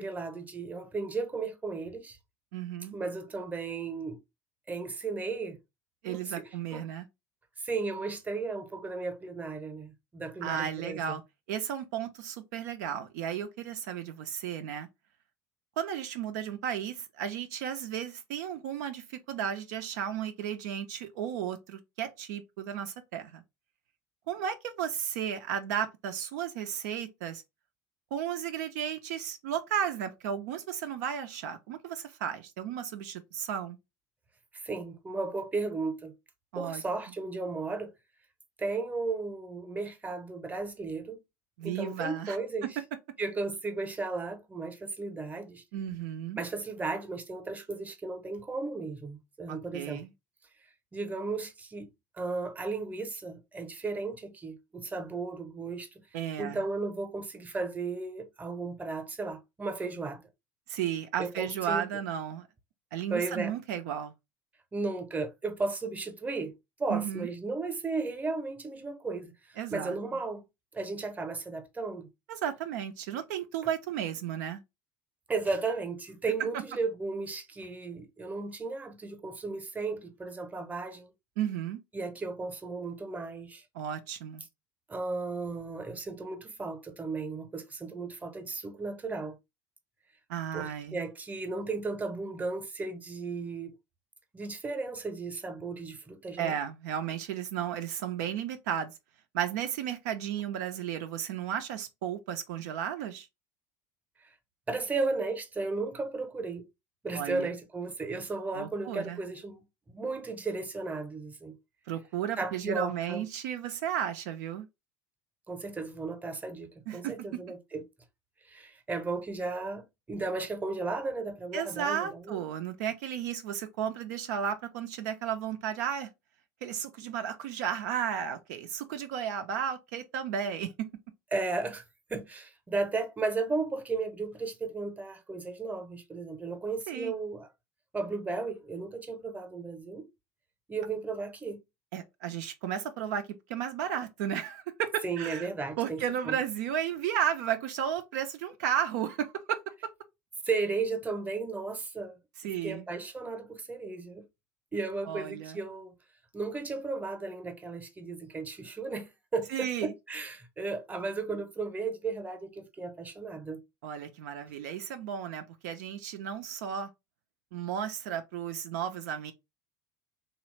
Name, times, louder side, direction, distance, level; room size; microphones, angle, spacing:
voice 1, 0.0-2.2 2.9-4.2 4.7-5.6 6.1-6.9 7.6-11.2 34.5-36.1 36.5-37.9 38.6-41.2 41.6-42.8 43.2-45.6 46.4-50.0 50.9-51.9 52.2-56.1 56.4-60.2 61.2-61.9 63.1-63.5 64.7-66.5 66.8-70.4 70.7-72.1 75.3-81.1 81.9-83.6 84.9-89.4 90.5-93.7 94.3-96.6 104.2-104.3 104.7-106.6 107.0-111.6 112.4-113.2 115.5-117.8 118.4-122.4 131.3-131.8 132.1-137.5 137.9-140.1 140.7-141.6 145.0-146.4 150.4-152.2 152.6-154.3 154.7-155.9 156.3-163.6, right 3 dB, 15° right, 0.7 m, -35 dB
voice 2, 2.5-3.0 6.0-7.1 10.4-11.2 11.5-14.9 15.8-23.4 24.3-27.4 28.1-33.8 36.5-36.8 41.6-42.4 42.6-42.8 45.7-46.4 49.5-50.1 56.1-56.6 60.7-62.5 62.9-64.1 66.9-67.3 69.6-70.0 72.3-74.6 76.5-76.6 81.4-81.8 83.7-84.4 90.3-91.1 96.4-98.9 99.3-103.3 107.1-107.5 108.6-109.2 111.9-114.7 116.9-117.1 121.5-126.1 126.6-130.9 136.9-137.1 141.9-145.5 145.8-149.9 152.4-152.9 155.1-155.6 159.5-159.9 163.8-166.9 167.5-169.3, right 9 dB, 70° right, 0.4 m, -34 dB
3.0 x 2.3 x 3.1 m
hypercardioid pair, 75°, 9 cm